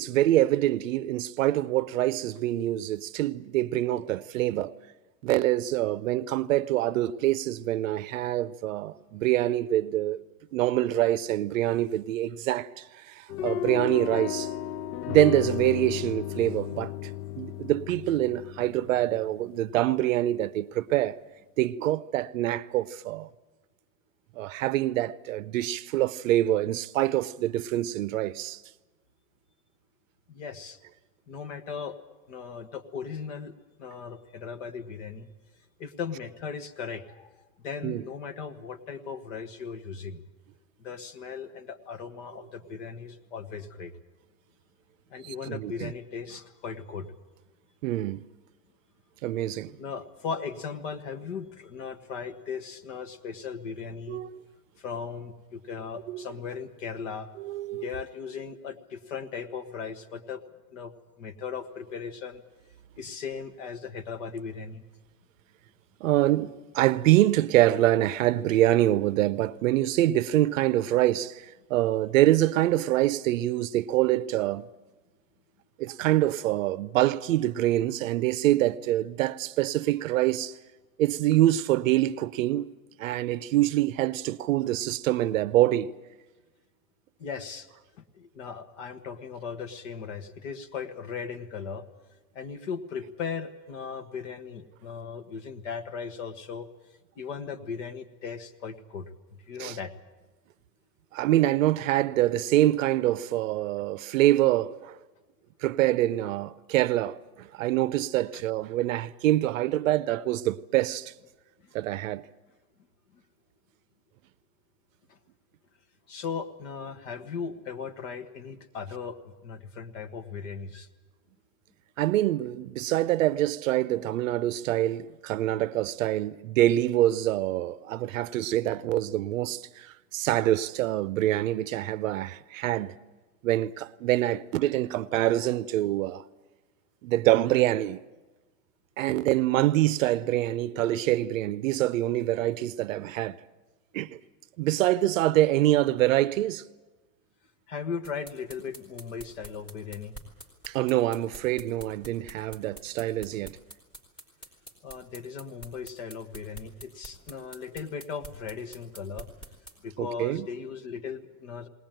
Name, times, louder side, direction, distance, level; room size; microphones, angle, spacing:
voice 1, 0.0-4.8 5.2-10.2 10.5-14.5 15.1-17.1 17.4-21.2 21.6-23.3 24.4-28.6 37.8-38.0 45.2-45.9 47.8-48.2 49.2-49.7 54.1-54.4 56.1-56.2 57.4-57.9 66.0-74.7 75.8-80.5 81.0-82.7 83.0-85.9 99.6-99.8 101.1-104.9 105.6-111.1 111.7-112.2 122.0-132.9 133.4-136.2 137.0-138.0 139.0-143.4 143.9-144.2 144.6-146.6 150.7-153.6 160.0-160.5, right 14 dB, 60° right, 0.7 m, -25 dB
sound 1, 13.3-19.6, left 11 dB, 85° left, 0.7 m, -34 dB
voice 2, 30.3-30.8 31.3-32.0 32.3-33.5 33.8-35.3 35.8-40.2 40.8-43.9 45.1-47.1 49.8-54.2 54.8-57.3 57.7-60.4 60.7-60.9 61.2-62.4 63.0-64.8 87.2-87.7 88.1-91.8 92.3-96.7 97.2-99.1 99.5-99.9 108.3-108.4 111.6-111.7 113.1-113.2 115.1-115.2 116.1-120.9 147.7-150.2 154.8-159.3 159.8-161.7, left 6 dB, 55° left, 1.6 m, -37 dB
sound 2, 148.0-159.7, right 2 dB, 10° left, 3.3 m, -46 dB
20.0 x 19.0 x 9.0 m
supercardioid pair, 175°, 44 cm